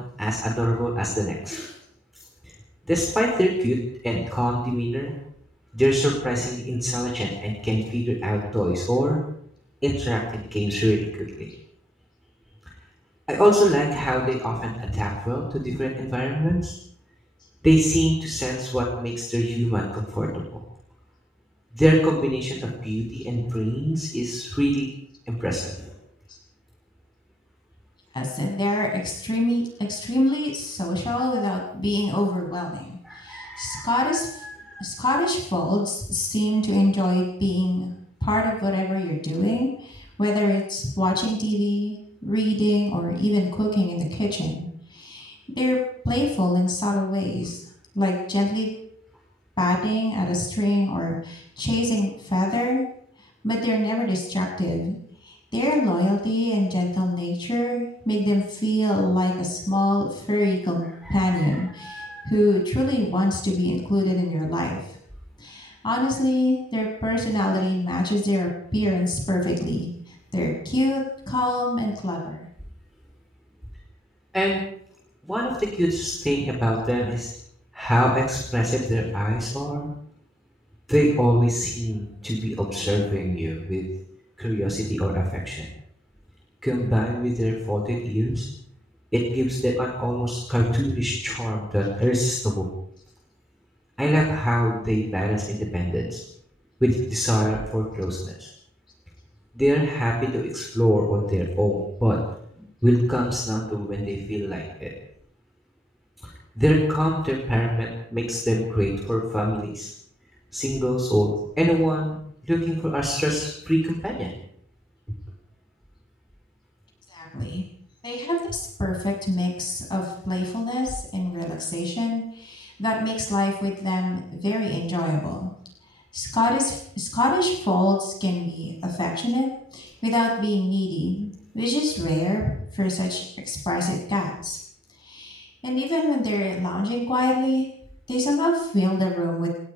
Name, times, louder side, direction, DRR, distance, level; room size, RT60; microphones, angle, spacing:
voice 1, 0.0-1.7 2.4-2.5 2.8-3.8 4.0-5.1 5.7-9.2 9.8-11.5 13.3-16.7 17.6-20.6 21.7-24.9 25.3-26.0 33.0-33.9 34.1-34.9 61.0-62.3 74.3-74.6 75.2-77.3 77.7-79.9 80.9-83.8 84.4-85.7 86.6-88.4 89.1-92.7 94.0-96.2 96.8-98.5 99.5-102.2 102.6-104.9 106.6-109.9 110.5-111.3 111.6-112.2 112.4-114.3, equal, ahead, -1 dB, 4.7 m, -24 dB
voice 2, 28.1-34.4 34.8-37.9 38.2-45.8 46.0-47.6 47.9-48.7 49.6-52.9 53.4-55.0 55.2-64.8 65.4-72.5 88.2-88.4 117.1-117.6 118.0-125.5 126.1-134.6 135.0-137.7 138.1-139.5, left 1 dB, 20° left, 0 dB, 7.8 m, -25 dB
29.5 x 20.0 x 5.2 m, 0.68 s
head